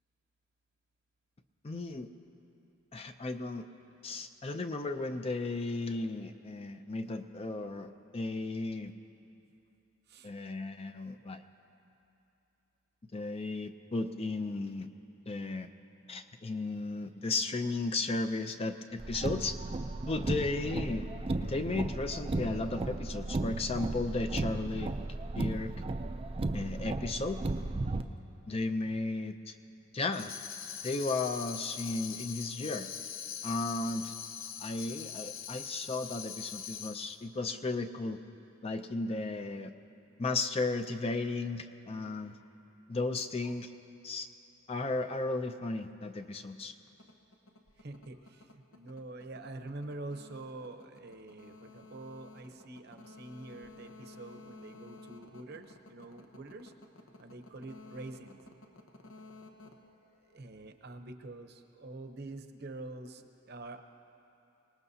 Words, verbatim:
Mm, I don't. I don't remember when they uh, made that or they um, like they put in the in the streaming service that episodes, but they they made recently a lot of episodes. For example, the Charlie Kirk uh, episode they made, yeah, they was in in this year, and I I, I saw that episode. It was it was really cool, like in the master debating and those things are are really funny. That episodes. No, yeah, I remember also. Uh, for example, I see I'm seeing here the episode when they go to Hooters, you know, Hooters, and they call it raisins, uh, and because all these girls are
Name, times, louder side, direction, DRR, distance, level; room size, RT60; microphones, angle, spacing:
voice 1, 1.6-2.1 2.9-3.6 4.0-8.9 10.2-11.4 13.1-14.9 15.3-15.7 16.1-19.6 20.1-21.1 21.4-24.9 25.3-25.7 26.5-27.5 28.5-29.5 29.9-30.3 30.8-32.9 33.4-34.1 34.6-38.2 38.6-39.7 40.2-42.4 42.9-43.7 44.0-44.3 44.7-46.7, left 3 dB, 30° left, 8 dB, 0.5 m, -35 dB
Car, 19.0-28.0, right 2 dB, 25° right, 0.4 m, -35 dB
Tambourine, 30.1-37.2, left 8 dB, 70° left, 0.6 m, -42 dB
sound 1, 46.9-60.7, left 3 dB, 85° left, 1.0 m, -54 dB
voice 2, 47.8-56.7 57.2-58.4 60.3-63.8, right 2 dB, 50° right, 7 dB, 0.8 m, -46 dB
24.5 x 19.0 x 2.8 m, 2.8 s
head